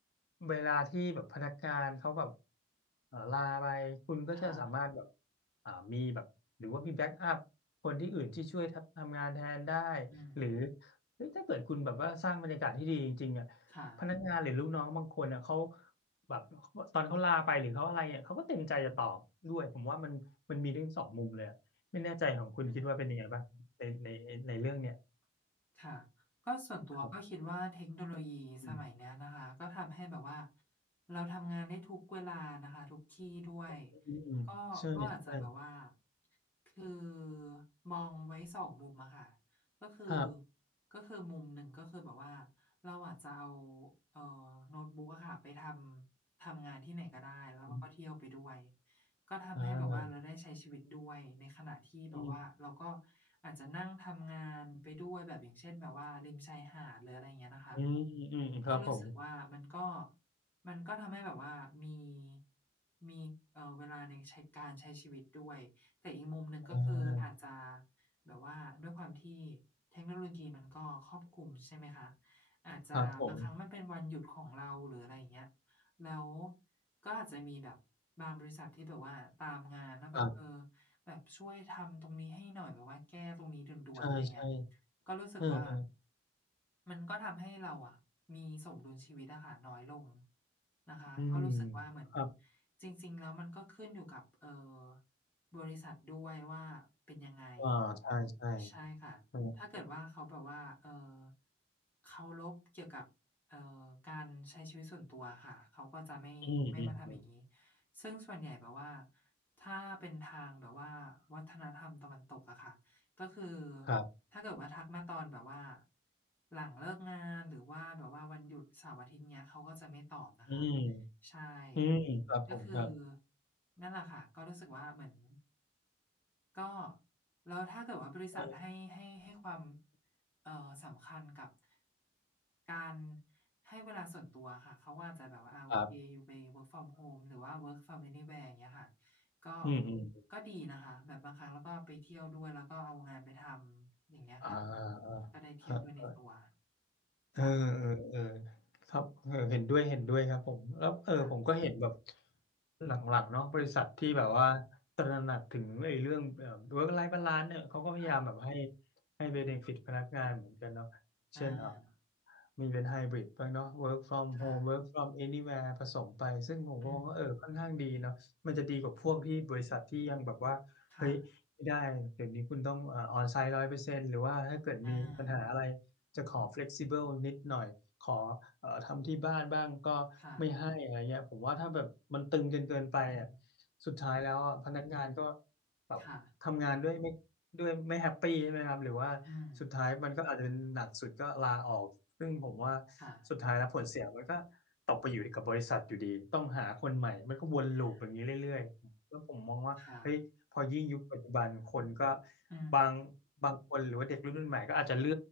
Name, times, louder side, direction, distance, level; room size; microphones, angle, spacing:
voice 1, 0.4-2.3 3.1-5.1 5.6-6.2 6.6-7.4 7.8-10.1 10.4-10.9 11.2-13.6 14.0-15.8 16.3-20.2 20.5-21.5 21.9-23.4 23.8-24.9 27.0-27.1 28.6-28.8 34.1-34.5 34.8-35.4 40.1-40.3 47.7-47.8 49.6-50.0 52.1-52.4 57.7-59.1 66.7-67.2 72.9-73.5 80.1-80.3 84.0-84.6 85.4-85.8 91.2-91.8 92.1-92.3 97.6-98.7 99.3-99.5 106.4-107.2 113.9-114.0 120.5-121.0 121.8-122.9 128.3-128.5 135.7-135.9 139.6-140.1 144.4-145.3 145.6-146.1 147.3-148.4 148.9-151.9 152.8-154.6 155.0-158.7 159.2-160.9 161.4-161.7 162.3-168.1 168.4-170.6 171.0-171.2 171.6-175.8 176.1-177.7 178.0-183.3 183.8-185.3 185.9-186.0 186.4-187.1 187.5-189.2 189.6-191.9 192.2-192.8 193.3-194.4 194.9-198.7 199.1-199.8 200.0-200.2 200.5-202.3 202.7-203.1 203.4-205.1, left 3 dB, 60° left, 0.6 m, -36 dB
voice 2, 4.3-4.7 10.1-10.4 13.7-14.0 18.9-19.0 25.7-26.1 26.4-30.5 31.1-33.9 34.4-35.9 36.8-39.4 39.8-40.4 40.9-42.5 42.8-46.0 46.4-57.8 58.7-60.1 60.6-62.4 63.0-67.8 68.2-69.6 69.9-76.5 77.0-77.8 78.2-84.4 85.1-85.8 86.9-88.0 88.3-90.2 90.9-92.3 92.8-95.0 95.5-97.7 98.6-99.2 99.6-101.3 102.0-103.1 103.5-109.1 109.6-113.9 114.3-115.8 116.5-120.7 121.2-121.8 122.5-123.1 123.8-125.4 126.5-127.0 127.4-129.8 130.4-131.5 132.7-133.2 133.6-139.7 140.3-144.6 145.3-146.5 147.3-147.5 151.1-151.3 158.0-158.2 161.3-161.9 164.3-164.7 166.8-167.2 170.9-171.2 174.8-175.3 180.2-180.5 182.6-183.3 186.0-186.3 189.2-189.6 193.0-193.2 197.8-197.9 199.8-200.1 202.5-202.7, left 1 dB, 10° left, 1.3 m, -48 dB
4.0 x 2.2 x 3.8 m
head